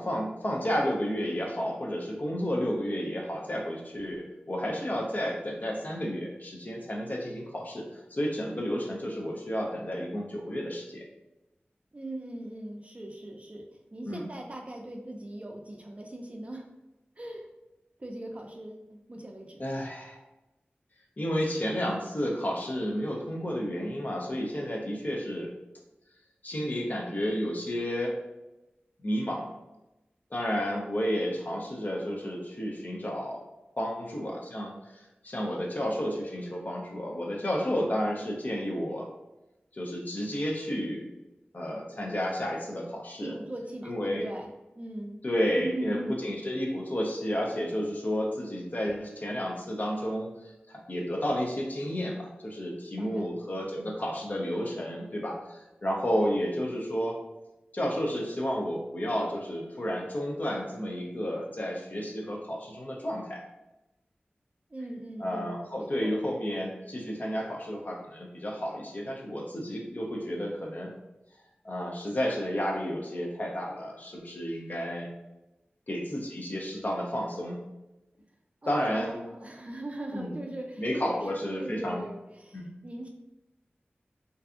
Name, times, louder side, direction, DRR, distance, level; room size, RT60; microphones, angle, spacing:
voice 1, 0.0-11.0 14.1-14.2 19.6-20.2 21.2-25.5 26.4-28.2 29.0-29.5 30.3-33.4 33.8-39.1 39.7-41.1 41.5-43.3 43.9-44.3 45.2-57.2 57.7-63.4 65.2-70.9 71.6-75.1 75.9-77.6 78.7-79.2 80.1-80.3 80.8-82.0 82.5-82.7, equal, 45° left, -1 dB, 0.6 m, -31 dB
voice 2, 11.9-13.7 13.9-16.7 17.2-17.5 18.0-19.6 43.2-45.2 45.6-46.3 53.0-53.3 64.7-66.1 78.6-83.1, right 1 dB, 35° right, 1 dB, 0.4 m, -39 dB
2.6 x 2.3 x 2.4 m, 0.96 s
cardioid pair, 45°, 4 cm